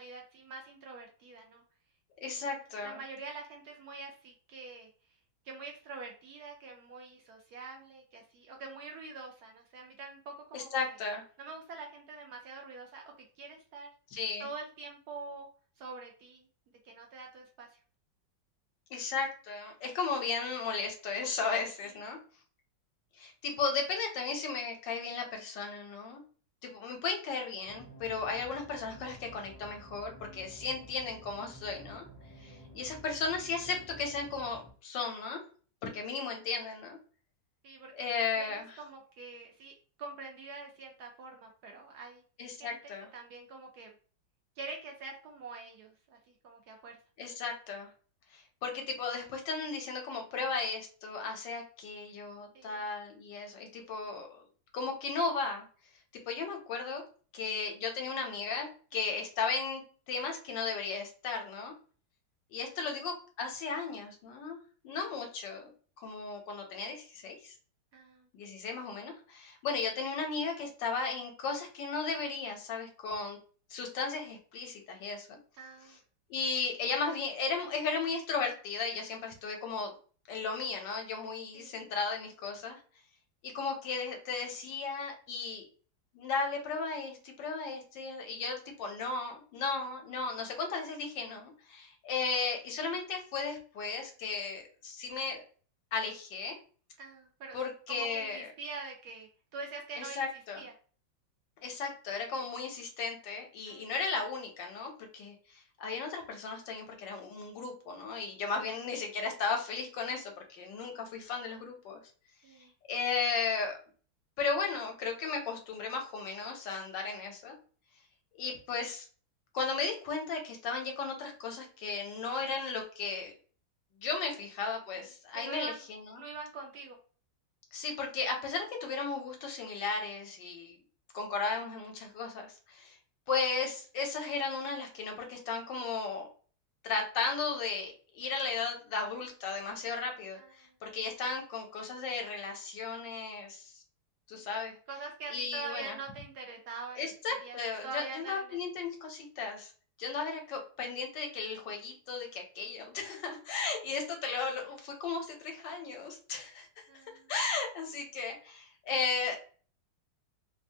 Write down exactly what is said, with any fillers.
sí más introvertida, ¿no? Exacto. La mayoría de la gente es muy así que que muy extrovertida, que muy sociable, que así, o que muy ruidosa, no sé, a mí tampoco como Exacto. que no me gusta la gente demasiado ruidosa o que quiere estar todo Sí. el tiempo sobre ti, de que no te da tu espacio. Exacto. Es como bien molesto eso a veces, Sí, ¿no? Tipo, depende también si me cae bien la persona, ¿no? Tipo, me pueden caer bien, pero hay algunas personas con las que conecto mejor porque sí entienden cómo soy, ¿no? Y esas personas sí acepto que sean como son, ¿no? Porque mínimo entienden, ¿no? sí, porque te Eh, sientes como que, sí, comprendida de cierta forma, pero hay gente que exacto, también como que quiere que seas como ellos, así como que a fuerza. exacto. Porque tipo, después te andan diciendo como prueba esto, hace aquello, Sí, tal y eso. Y tipo, como que no va. Tipo, yo me acuerdo que yo tenía una amiga que estaba en temas que no debería estar, ¿no? Y esto lo digo hace años, ¿no? No mucho, como cuando tenía dieciséis, ah, dieciséis más o menos. Bueno, yo tenía una amiga que estaba en cosas que no debería, ¿sabes? Con sustancias explícitas y eso. ah, Y ella más bien era mu era muy extrovertida y yo siempre estuve como en lo mío, ¿no? Yo muy sí, centrada en mis cosas. Y como que de te decía y: "Dale, prueba esto y prueba esto", y y yo tipo: "No, no, no", no sé cuántas veces dije no. Eh, y solamente fue después que sí me alejé ah, pero s como que porque insistía de que tú decías que no, él exacto. insistía. Exacto, era como muy insistente y y no Ah, era la única, ¿no? Porque habían otras personas también, porque era un un grupo, ¿no? Y yo más bien ni siquiera estaba feliz con eso, porque nunca fui fan de los grupos. sí, Eh, pero bueno, creo que me acostumbré más o menos a andar en eso. Y pues, cuando me di cuenta de que estaban ya con otras cosas que no eran lo que yo me fijaba, sí, pues que ahí no me iban alejé, ¿no? no iban contigo. Sí, porque a pesar de que tuviéramos gustos similares y concordábamos en muchas cosas, pues, esas eran una de las que no, porque estaban como tratando de ir a la edad de adulta demasiado rápido, Ah, porque ya estaban con cosas de relaciones, tú sabes. cosas que a ti Y todavía bueno, no te interesaban y exacto, querías yo todavía yo andar andaba en eso. pendiente de mis cositas. Yo andaba era co pendiente de que el jueguito, de que aquello. Y esto te lo hablo fue como hace tres años. Ah, Así que, eh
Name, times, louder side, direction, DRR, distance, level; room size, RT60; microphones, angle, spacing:
voice 1, 0.0-1.6 2.2-2.5 2.8-4.9 5.4-10.7 11.4-13.9 14.4-15.5 15.8-16.5 16.8-17.8 21.8-22.0 32.4-32.6 37.6-42.2 42.6-42.8 43.1-43.9 44.6-47.0 52.5-52.8 59.1-59.2 62.7-62.8 67.9-68.3 75.6-76.0 81.5-81.8 97.0-97.6 97.9-100.7 103.7-103.9 108.5-108.8 112.4-112.7 124.2-124.3 124.9-125.1 125.3-125.8 126.2-127.0 140.4-140.8 144.4-144.6 144.9-147.6 147.8-148.6 154.0-154.1 156.9-157.3, right 3 dB, 70° right, 1 dB, 1.0 m, -45 dB
voice 2, 2.2-3.0 10.5-11.2 14.1-14.5 18.9-22.2 23.2-26.2 26.6-32.0 32.4-35.4 35.8-37.0 37.9-38.7 42.4-43.1 47.2-47.9 48.3-54.4 54.7-55.6 56.3-57.0 57.3-61.7 62.5-64.6 64.8-65.7 66.0-67.5 68.3-73.4 73.7-75.4 76.3-79.9 80.3-82.8 83.5-85.7 86.1-95.4 95.9-96.6 97.5-98.5 100.0-100.6 101.6-112.0 112.9-113.8 114.4-117.6 118.4-119.1 119.5-123.3 124.0-125.7 127.7-130.8 131.1-133.0 133.3-136.3 136.8-143.8 144.3-144.7 145.3-146.0 147.0-149.7 150.0-156.7 157.3-159.4, left 4 dB, 75° left, 3 dB, 1.3 m, -35 dB
sound 1, 27.6-34.7, right 1 dB, 20° left, 0.5 m, -52 dB
3.2 x 2.1 x 2.6 m, 0.40 s
omnidirectional pair, 2.0 m